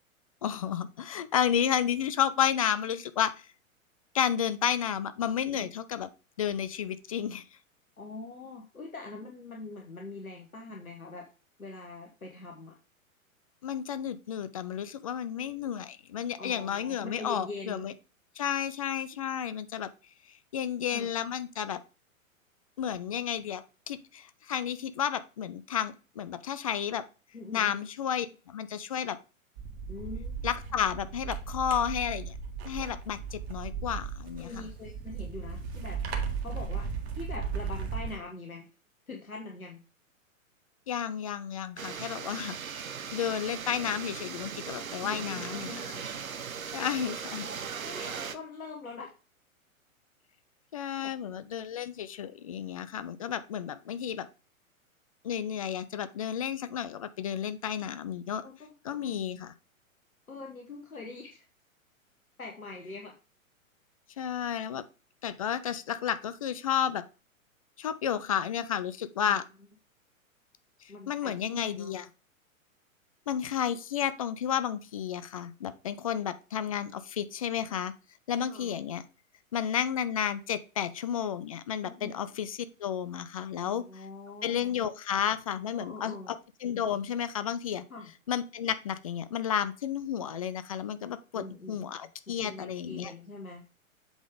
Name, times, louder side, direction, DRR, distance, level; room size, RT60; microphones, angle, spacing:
voice 1, 0.4-3.5 4.1-6.1 6.4-7.4 13.6-17.9 18.4-19.9 20.5-21.8 22.8-27.0 27.5-29.2 30.4-32.3 32.6-34.7 40.9-42.6 43.1-46.0 46.7-47.5 50.7-54.3 55.2-58.4 58.8-59.5 64.2-64.8 65.2-67.0 67.8-69.4 70.8-72.1 73.3-77.9 78.3-79.0 79.5-84.1 84.4-86.4 86.6-87.8 88.3-93.1, left 9 dB, 30° left, 14 dB, 0.3 m, -32 dB
voice 2, 8.0-11.3 11.6-12.7 16.4-17.9 20.9-21.1 27.3-27.7 29.9-30.4 34.4-36.0 36.4-36.9 37.1-38.7 39.1-39.8 45.0-46.0 47.8-49.1 51.0-51.1 58.4-59.2 60.3-61.5 62.4-63.2 69.3-69.4 70.9-71.9 77.7-77.9 78.5-78.8 81.8-82.2 83.6-84.7 85.7-86.3 87.9-88.1 91.3-91.9 92.3-93.6, left 3 dB, 85° left, 2 dB, 1.3 m, -43 dB
Fahrradfahrgeräusche mit Wind, 29.6-38.2, right 6 dB, 50° right, 1.7 m, -36 dB
sound 1, 41.8-48.4, right 6 dB, 75° right, 0.8 m, -38 dB
7.9 x 3.7 x 5.0 m, 0.34 s
figure-of-eight pair, 105°, 42 cm